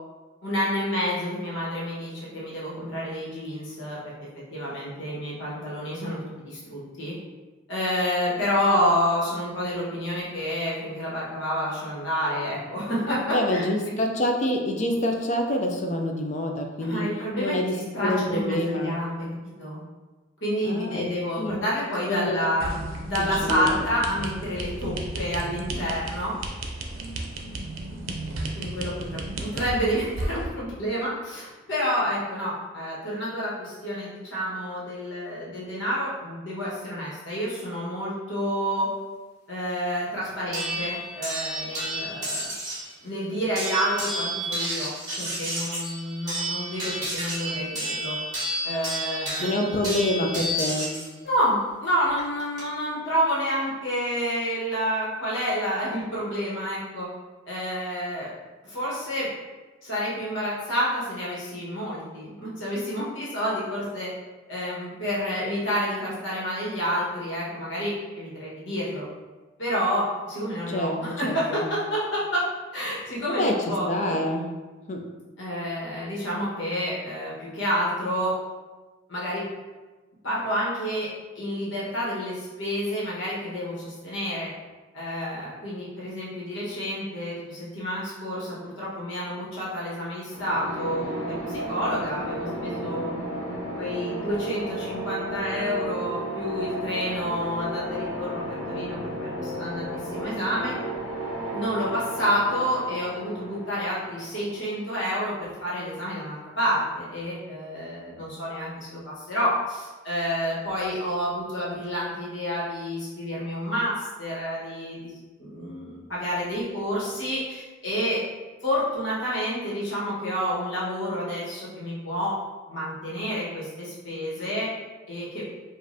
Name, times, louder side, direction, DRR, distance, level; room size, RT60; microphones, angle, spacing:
voice 1, 0.4-4.0 4.5-6.2 6.4-7.1 7.7-13.7 16.8-17.5 17.9-19.3 19.6-19.8 20.4-22.7 23.0-26.4 28.5-38.9 39.5-42.5 43.0-44.9 45.2-48.2 48.6-49.5 51.2-57.1 57.5-58.3 58.6-59.3 59.8-64.1 64.5-69.0 69.6-72.4 72.7-74.2 75.4-78.3 79.1-79.4 80.2-81.1 81.3-84.5 84.9-93.1 93.8-100.8 101.5-115.1 115.4-118.2 118.6-122.3 122.7-124.7 125.1-125.4, equal, 65° left, -7 dB, 1.3 m, -29 dB
voice 2, 13.3-17.0 17.4-17.7 18.0-19.0 20.6-21.1 21.4-21.6 22.1-22.5 23.3-23.9 49.4-50.9 70.7-71.6 73.3-73.5 73.9-74.5 74.9-75.0, left 1 dB, 35° left, 2 dB, 0.4 m, -26 dB
sound 1, 22.6-30.5, right 2 dB, 85° right, 0.6 m, -34 dB
sound 2, 40.5-42.9 43.5-51.1 52.2-52.6, right 1 dB, 20° right, 1.4 m, -31 dB
sound 3, 90.3-105.0, right 1 dB, 85° left, 1.1 m, -33 dB
5.1 x 2.6 x 2.7 m, 1.3 s
head